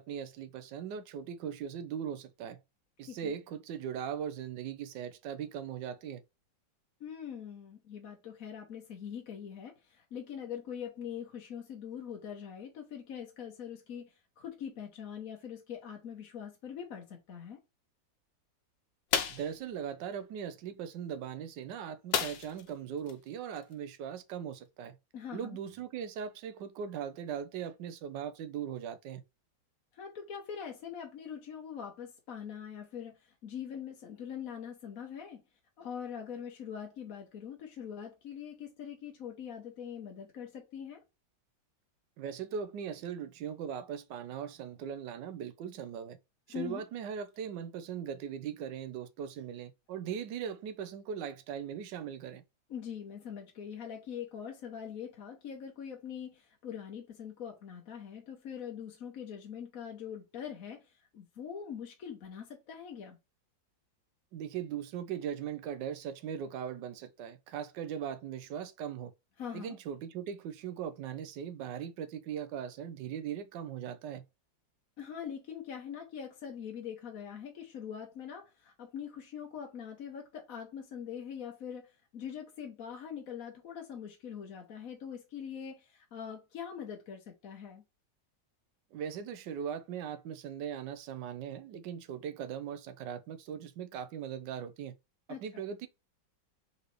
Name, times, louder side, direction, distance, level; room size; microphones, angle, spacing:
voice 1, 0.0-2.6 3.0-6.2 19.3-25.0 25.3-29.2 42.2-46.2 46.5-52.4 64.3-69.1 69.5-74.2 88.9-94.9 95.3-95.9, right 8 dB, 75° right, 1.3 m, -39 dB
voice 2, 3.0-3.3 7.0-17.6 25.1-25.6 29.9-35.4 35.8-41.0 46.5-46.8 52.7-63.2 69.4-69.8 75.0-87.8 95.3-95.6, left 8 dB, 55° left, 1.2 m, -43 dB
sound 1, 19.1-19.5 22.1-22.7 23.1-23.2 23.6-23.7, left 8 dB, 80° left, 1.5 m, -31 dB
4.1 x 3.9 x 3.1 m
omnidirectional pair, 2.0 m